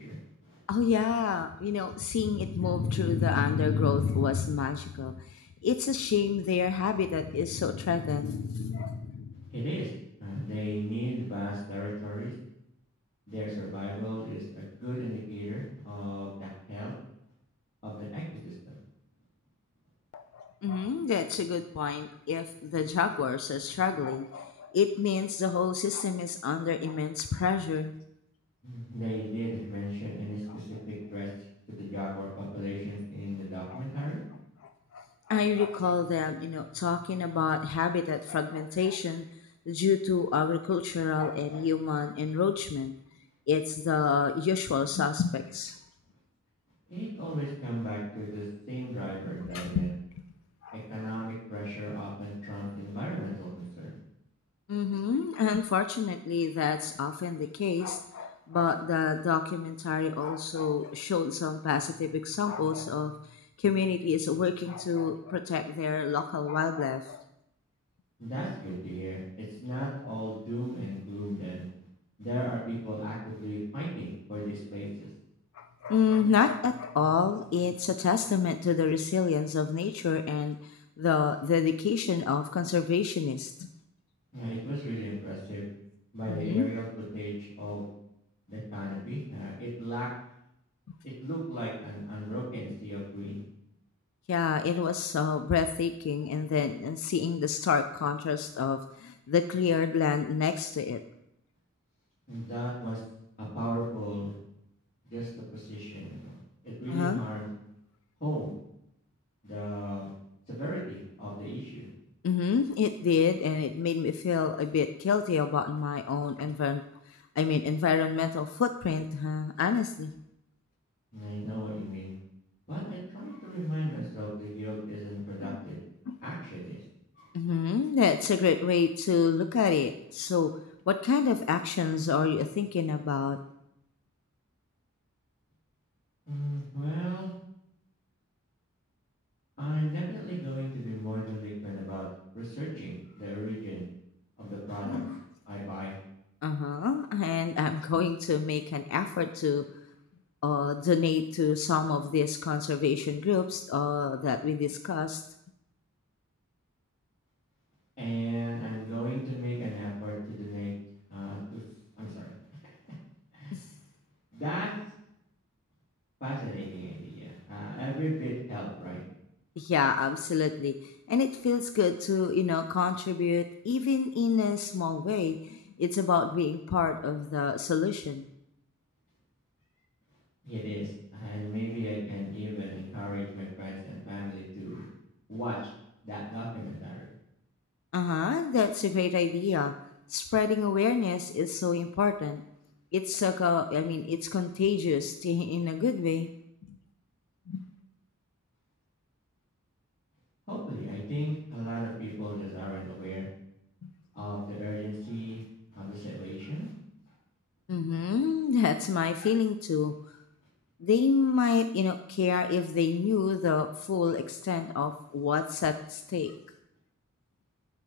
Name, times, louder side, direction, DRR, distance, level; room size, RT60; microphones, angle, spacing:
voice 1, 0.0-0.6 9.5-9.9 10.2-12.3 13.3-16.9 17.8-18.8 28.6-34.2 46.9-49.9 50.9-53.9 68.2-71.7 72.2-75.1 76.2-76.3 84.3-85.6 86.1-86.9 87.1-87.9 88.5-90.1 91.0-93.4 96.5-96.6 102.3-103.0 103.4-104.3 105.1-106.4 106.6-107.5 108.2-108.5 109.4-110.1 110.5-111.9 121.1-122.1 122.7-125.8 126.2-126.8 127.1-127.3 136.3-137.3 139.6-142.1 142.3-143.8 144.4-145.2 145.5-146.0 158.0-160.7 161.1-161.6 162.0-162.3 163.3-163.7 164.3-164.7 166.2-169.0 180.4-184.9 185.3-185.7 186.0-187.0 200.5-203.3 204.1-205.4 205.7-206.8, equal, 40° left, -11 dB, 2.3 m, -36 dB
voice 2, 0.7-9.3 20.1-27.9 30.5-30.6 33.7-34.1 34.9-39.2 39.7-42.9 43.5-45.8 49.5-49.9 50.6-50.8 54.7-67.2 69.8-69.9 75.6-83.5 86.3-86.7 94.3-101.0 106.9-107.2 112.2-120.1 125.4-125.6 126.1-126.2 127.3-130.5 130.9-133.4 144.8-145.2 146.4-149.6 150.4-155.2 163.5-163.6 169.6-178.3 187.9-189.7 190.1-192.4 192.9-196.3 196.7-196.8 197.5-197.7 203.8-203.9 207.7-209.9 210.8-216.3, left 7 dB, 70° left, 9 dB, 0.3 m, -28 dB
6.1 x 5.2 x 4.5 m, 0.78 s
head